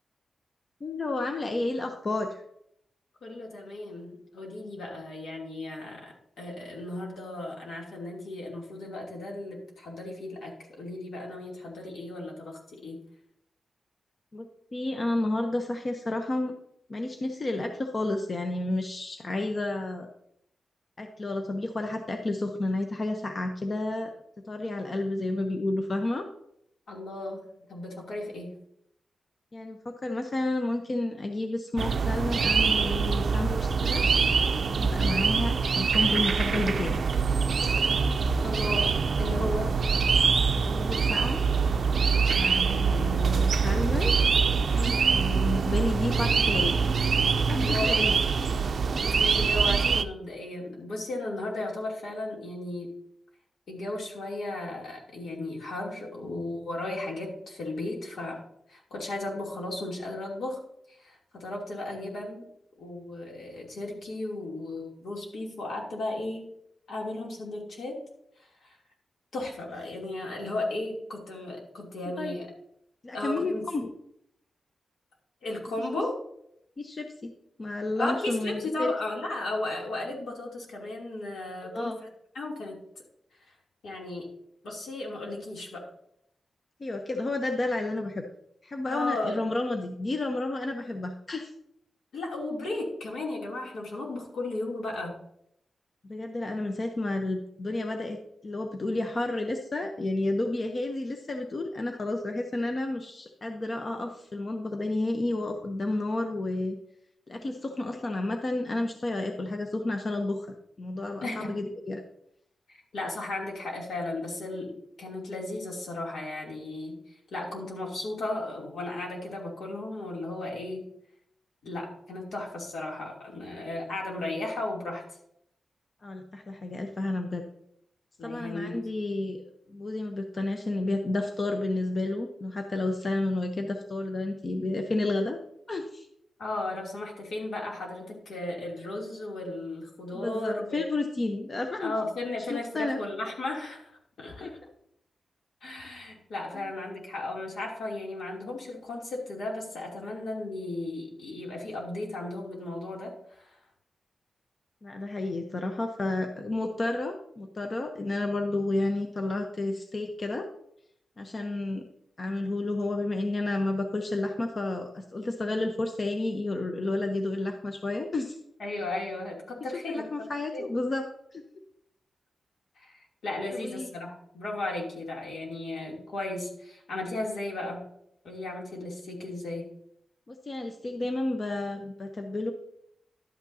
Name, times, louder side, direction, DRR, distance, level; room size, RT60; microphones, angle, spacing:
voice 1, 0.8-2.4 14.3-16.5 16.9-20.1 21.0-24.1 24.4-26.3 29.5-34.1 34.7-37.1 40.7-41.4 42.3-44.2 44.5-46.8 47.5-48.5 72.2-72.3 73.0-73.9 76.8-77.3 77.6-78.9 81.7-82.0 86.8-88.2 88.6-91.5 96.0-106.7 107.3-112.0 126.0-127.4 128.2-129.4 129.7-135.4 135.7-136.1 140.1-141.9 142.5-143.0 144.4-144.5 146.5-146.7 154.8-160.5 161.2-161.9 162.2-168.4 169.9-171.0 171.3-171.4 173.5-173.9 180.3-182.5, left 2 dB, 35° left, 4 dB, 0.8 m, -31 dB
voice 2, 3.2-13.0 26.9-27.4 27.7-28.5 38.4-39.7 47.5-48.0 49.0-52.9 53.7-58.4 58.7-60.6 60.9-62.5 62.8-66.5 66.9-68.0 68.4-68.8 69.3-72.5 73.1-73.6 75.4-76.1 78.0-82.1 82.3-82.7 83.8-84.3 84.6-85.9 88.9-89.4 92.1-95.1 111.2-111.5 112.7-117.0 117.3-120.8 121.6-125.0 128.2-128.7 136.4-140.8 141.8-143.9 144.2-144.6 145.6-153.6 168.6-170.1 170.5-170.6 172.8-177.8 178.2-179.6, left 2 dB, 75° left, -1 dB, 2.8 m, -35 dB
sound 1, 31.8-50.0, right 5 dB, 55° right, 0.5 m, -24 dB
11.5 x 8.9 x 2.7 m, 0.73 s
wide cardioid pair, 160°, 0 cm